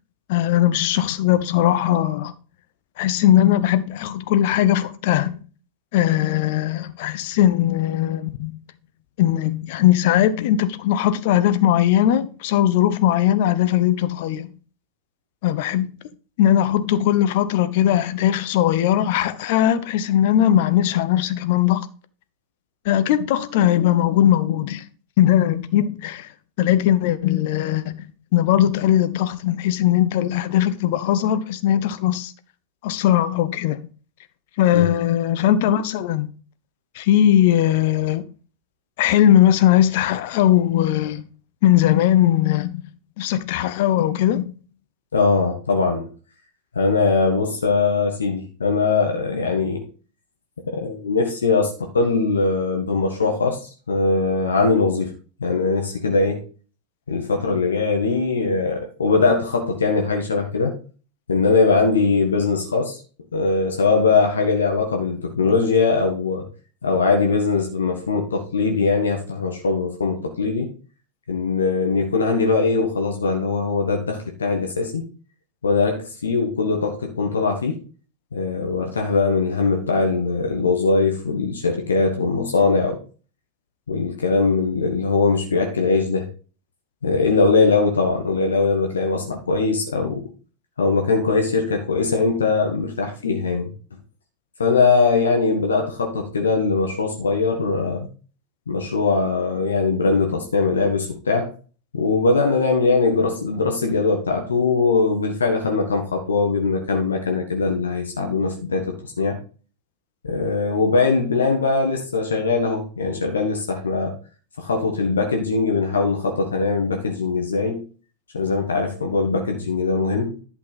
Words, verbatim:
آه، أنا مش الشخص ده بصراحة. بحس إن أنا بحب آخد كل حاجة في وقتها. آه، بحس إن إن يعني ساعات أنت بتكون حاطط أهداف معينة بسبب ظروف معينة، أهدافك دي بتتغير. فبحب إن أنا أحط كل فترة كده أهداف صغيرة أحققها، بحيث إن أنا ما أعملش على نفسي كمان ضغط. أكيد ضغط هيبقى موجود موجود يعني ده أكيد. ولكن ال- إن برضه تقلل الضغط من حيث إن أنت أهدافك تبقى أصغر، بحيث إن هي تخلص أسرع أو كده. ف... فأنت مثلا في آه، حلم مثلا عايز تحققه آه، من زمان، آه، نفسك تحققه أو كده؟ اه طبعا. انا بص يا سيدي، انا يعني نفسي استقل بمشروع خاص آه، عن الوظيفه. يعني انا نفسي كده ايه الفتره اللي جايه دي، آه، وبدات اخطط يعني لحاجه شبه كده، ان انا يبقى عندي بيزنس خاص، آه، سواء بقى حاجه ليها علاقه بالتكنولوجيا او او عادي بيزنس بالمفهوم التقليدي. يعني هفتح مشروع بالمفهوم التقليدي، ان ان يكون عندي بقى ايه وخلاص بقى، اللي هو هو ده الدخل بتاعي الاساسي، وانا اركز فيه وكل طاقتي تكون طالعه فيه، آه، وارتاح بقى من الهم بتاع ال- الوظائف والشركات والمصانع والكلام اللي هو مش بياكل عيش ده. آه، الا قليل قوي طبعا، قليل قوي لما تلاقي مصنع كويس او او مكان كويس، شركه كويسه انت مرتاح فيها يعني. فانا يعني بدات اخطط كده لمشروع صغير، آه، مشروع آه، يعني براند تصنيع ملابس وبتاع. وبدأنا نعمل يعني دراسة دراسة الجدوى بتاعته، وبالفعل خدنا كام خطوة وجبنا كام مكنة كده اللي هيساعدونا في بداية التصنيع. آه، وباقي البلان بقى لسه شغال اهو، يعني شغال لسه. احنا في خطوة الباكجينج، بنحاول نخطط هنعمل باكجينج ازاي، عشان زي ما انت عارف موضوع الباكجينج ده مهم.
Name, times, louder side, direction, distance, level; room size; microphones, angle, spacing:
voice 1, 0.3-2.3 3.0-5.4 5.9-8.5 9.2-14.5 15.4-15.9 16.4-21.9 22.8-24.8 25.2-26.3 26.6-32.3 32.8-33.8 34.6-36.3 36.9-38.2 39.0-41.2 41.6-42.8 43.2-44.5, left 11 dB, 50° left, 0.9 m, -19 dB
voice 2, 45.1-46.1 46.7-49.8 50.7-55.1 55.4-56.4 57.1-60.7 61.3-63.0 63.3-66.4 66.8-70.7 71.3-75.0 75.6-77.8 78.3-83.0 83.9-86.3 87.0-90.2 90.8-93.7 94.6-98.1 98.7-101.5 101.9-109.4 110.2-114.1 114.6-117.8 118.3-120.3, left 4 dB, 70° left, 1.5 m, -21 dB
11.0 x 5.8 x 4.1 m
figure-of-eight pair, 90°, 0 cm